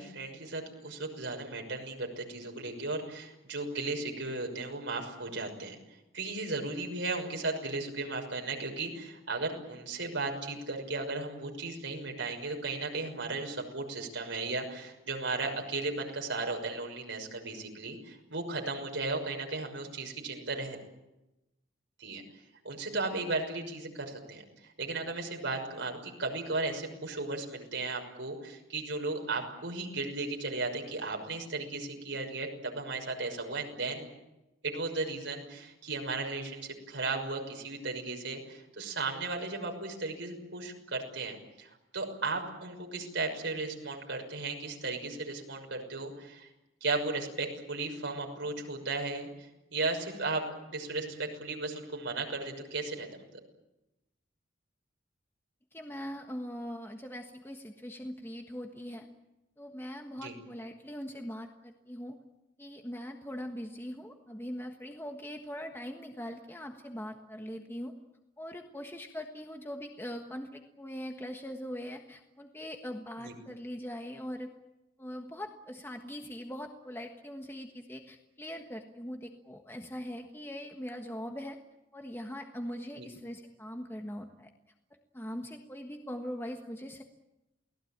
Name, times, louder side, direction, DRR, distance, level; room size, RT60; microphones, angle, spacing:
voice 1, 0.0-5.8 6.1-20.8 22.0-22.2 22.6-24.4 24.8-34.1 34.6-46.5 46.8-49.3 49.7-53.4 60.2-60.3 73.2-73.3 83.0-83.1, right 3 dB, 70° right, 2 dB, 6.2 m, -35 dB
voice 2, 55.7-59.1 59.6-62.2 62.6-67.9 68.4-74.5 75.0-81.6 81.9-84.5 85.1-87.0, equal, 10° left, 4 dB, 1.4 m, -41 dB
29.0 x 19.0 x 8.9 m, 0.95 s
head